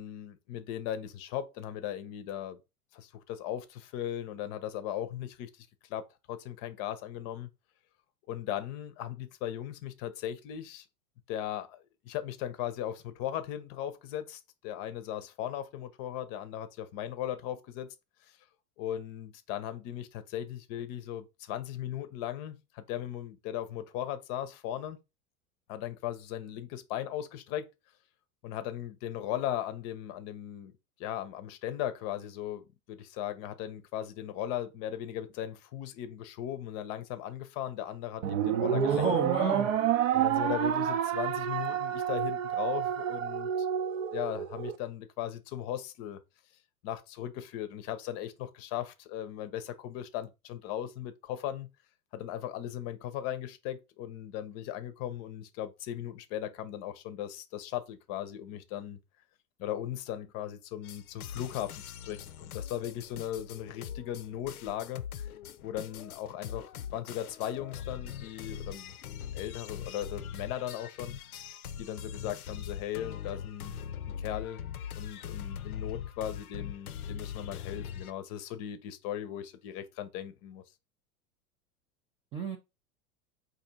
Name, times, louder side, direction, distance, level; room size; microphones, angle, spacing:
voice 1, 0.0-2.6 2.9-7.5 8.3-10.9 11.3-17.9 18.3-18.4 18.8-25.0 25.7-27.7 28.4-30.7 31.0-39.1 40.1-43.7 44.1-46.2 46.8-51.7 52.1-59.0 59.6-65.3 65.6-68.9 69.3-71.1 71.4-73.8 74.1-74.6 75.0-80.6, left 11 dB, 35° left, 0.7 m, -38 dB
sound 1, 38.2-44.8, right 9 dB, 60° right, 0.6 m, -29 dB
voice 2, 38.9-39.7 82.3-82.6, right 3 dB, 15° right, 0.4 m, -31 dB
sound 2, 60.8-78.1, left 8 dB, 75° left, 0.6 m, -41 dB
4.3 x 2.7 x 3.9 m
figure-of-eight pair, 90°, 44 cm